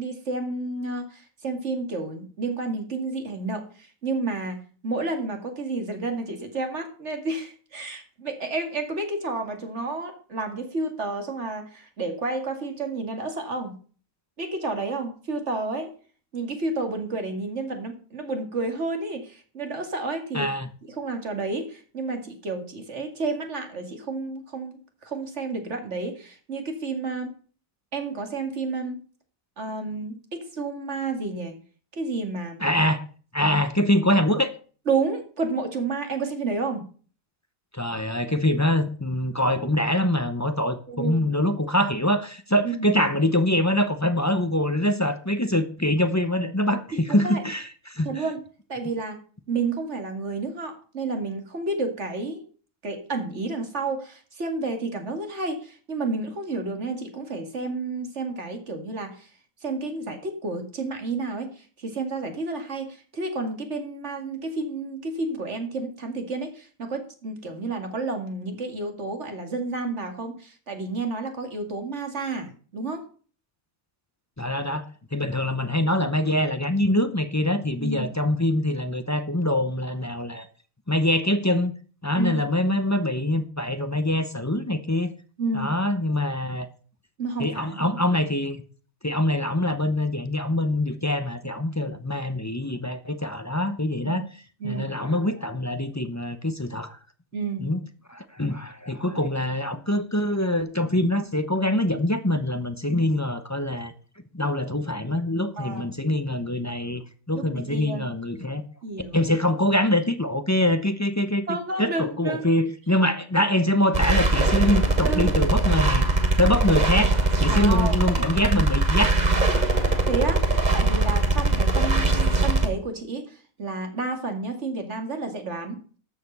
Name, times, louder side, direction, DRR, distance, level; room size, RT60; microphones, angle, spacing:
voice 1, 0.0-13.8 14.4-15.9 16.3-20.5 20.9-27.3 27.9-29.0 29.6-31.6 31.9-32.6 34.9-36.9 40.9-41.2 42.6-42.9 46.9-47.4 48.0-48.4 48.7-49.2 49.5-52.4 52.8-59.3 59.6-73.0 77.8-78.1 82.2-82.4 85.4-85.8 87.2-88.0 91.9-92.0 94.0-94.3 94.6-94.9 97.3-97.7 105.6-105.9 107.3-108.1 108.8-109.4 111.5-112.4 115.0-115.4 117.5-118.0 120.0-125.8, right 3 dB, 55° right, 5 dB, 2.4 m, -30 dB
voice 2, 20.3-20.7 32.6-33.0 33.3-34.5 37.7-48.2 74.4-80.5 80.9-81.7 82.0-85.1 85.5-86.7 87.4-88.6 89.0-94.2 94.6-97.0 97.6-97.8 98.1-103.9 104.3-107.0 107.3-108.6 109.1-111.4 111.8-116.0 116.4-119.2 119.4-119.6, left 1 dB, 15° left, 9 dB, 0.7 m, -24 dB
sound 1, 113.9-122.7, right 2 dB, 30° right, 1.5 m, -21 dB
13.0 x 6.9 x 5.5 m, 0.41 s
omnidirectional pair, 1.4 m